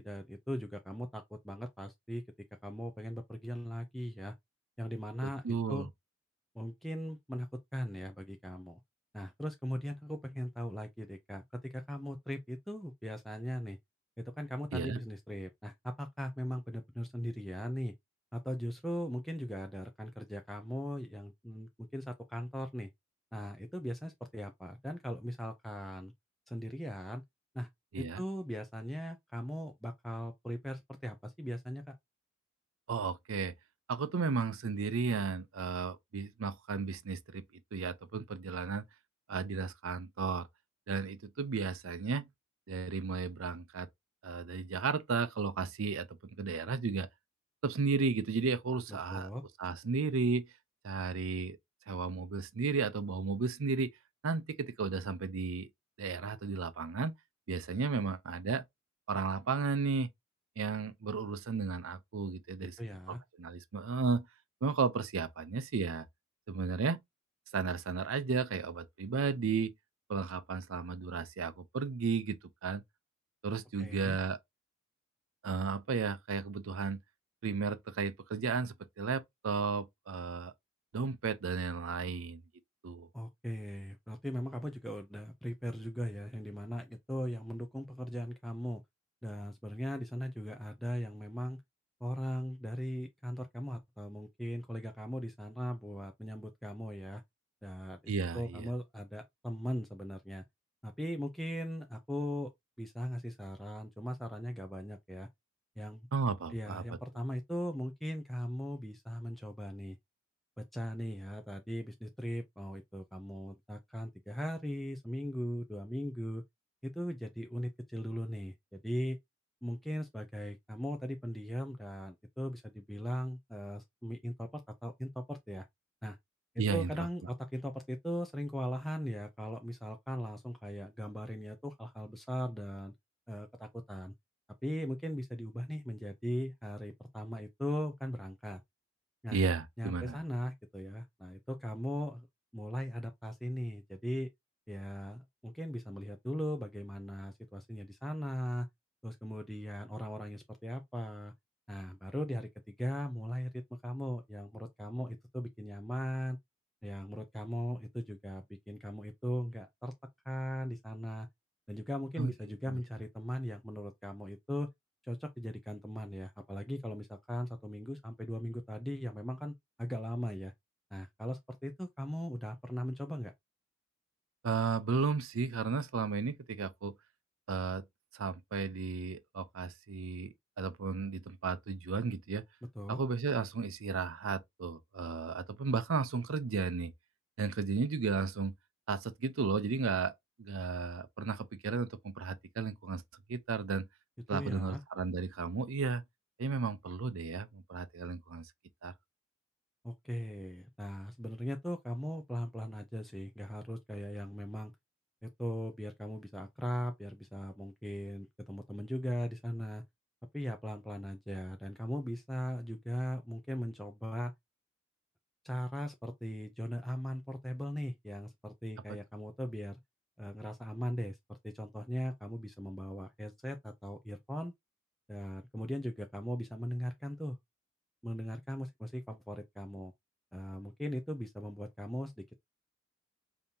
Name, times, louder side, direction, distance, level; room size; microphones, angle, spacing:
voice 1, 0.0-2.2 2.6-4.3 4.8-5.9 6.5-8.8 9.1-13.8 14.2-17.9 18.3-22.9 23.3-26.1 26.5-27.2 27.5-27.7 28.0-31.9 48.9-49.4 62.6-63.2 73.8-74.2 83.1-88.8 89.2-91.6 92.0-97.2 97.6-100.4 100.8-102.5 102.8-105.3 105.8-106.0 106.5-110.0 110.6-116.4 116.8-119.2 119.6-125.7 126.0-126.2 126.7-132.9 133.3-134.1 134.6-138.6 139.2-139.4 139.8-142.3 142.5-144.3 144.7-148.7 149.0-151.3 151.7-156.4 156.8-159.9 160.3-161.3 161.7-164.7 165.0-170.5 170.9-173.3 182.8-183.0 194.3-194.8 199.8-204.7 205.2-209.8 210.3-214.3 215.4-219.8 220.2-224.5 225.1-227.4 228.0-229.9 230.3-232.3, equal, ahead, 0.4 m, -39 dB
voice 2, 5.4-5.9 14.7-15.0 27.9-28.2 32.9-33.5 33.9-37.4 37.7-38.8 39.3-40.5 40.9-42.3 42.7-43.9 44.2-47.1 47.6-49.3 49.6-50.5 50.8-51.6 51.9-53.9 54.2-55.7 56.0-57.1 57.5-58.6 59.1-60.1 60.6-62.8 63.1-64.3 64.6-66.1 66.5-67.0 67.5-69.7 70.1-72.8 73.4-74.4 75.4-77.0 77.4-80.5 80.9-82.4 82.8-83.1 98.1-98.7 106.1-106.8 126.6-126.9 139.3-140.2 162.2-162.3 162.7-162.8 174.4-176.9 177.5-177.8 178.1-182.4 182.9-186.9 187.4-188.5 188.9-190.1 190.4-193.0 193.3-193.9 194.3-196.0 196.4-198.5 198.8-198.9, right 5 dB, 80° right, 0.5 m, -34 dB
5.2 x 2.8 x 2.7 m
head